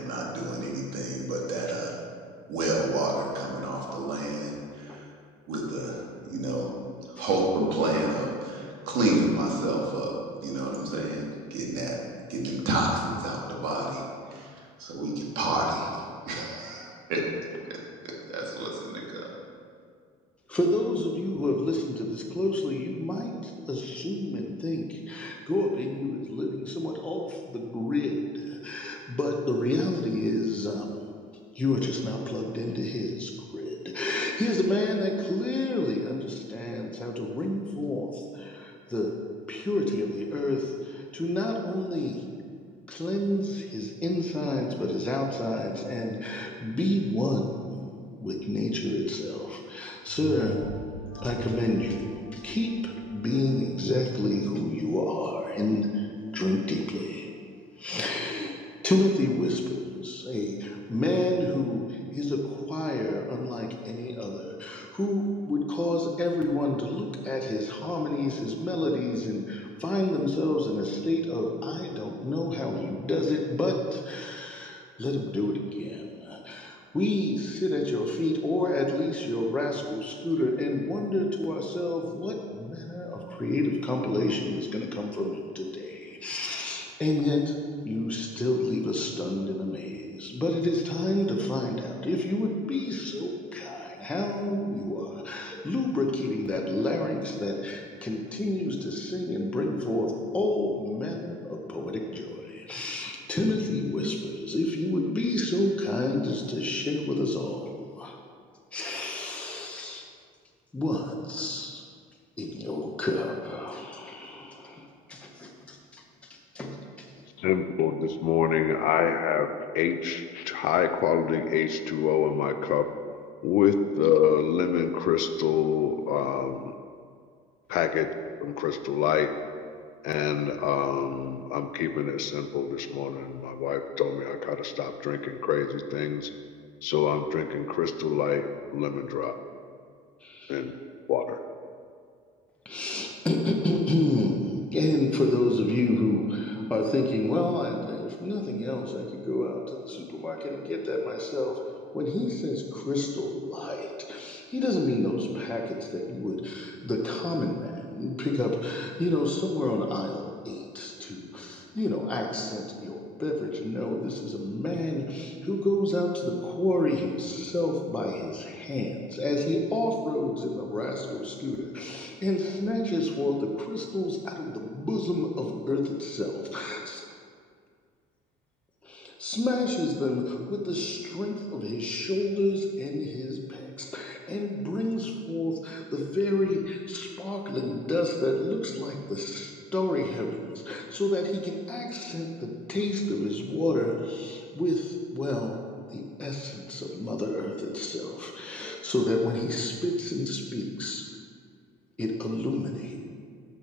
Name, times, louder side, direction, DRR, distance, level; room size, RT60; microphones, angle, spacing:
voice 1, 0.0-1.9 2.5-5.0 5.5-6.7 7.1-10.1 10.4-12.0 12.3-14.0 14.3-14.5 14.8-17.2 18.0-19.3, right 2 dB, 90° right, -1 dB, 1.7 m, -29 dB
voice 2, 20.5-31.1 31.5-39.1 39.5-42.2 42.9-47.5 48.0-50.6 51.2-57.3 57.8-87.6 87.8-108.2 108.7-110.1 110.7-111.8 112.4-117.1 140.2-140.6 142.6-151.6 151.9-177.0 178.8-195.6 195.9-201.0 202.0-203.0, left 1 dB, 10° left, 0 dB, 0.7 m, -29 dB
sound 1, 50.1-55.0 55.5-55.6, right 2 dB, 10° right, 1.8 m, -42 dB
voice 3, 117.4-122.9 123.4-126.6 127.7-128.1 128.4-129.3 130.0-136.3 136.8-138.5 138.7-139.3 140.5-140.7 141.1-141.4, left 9 dB, 70° left, 9 dB, 0.4 m, -26 dB
6.4 x 6.1 x 5.8 m, 2.1 s
cardioid pair, 145°, 15 cm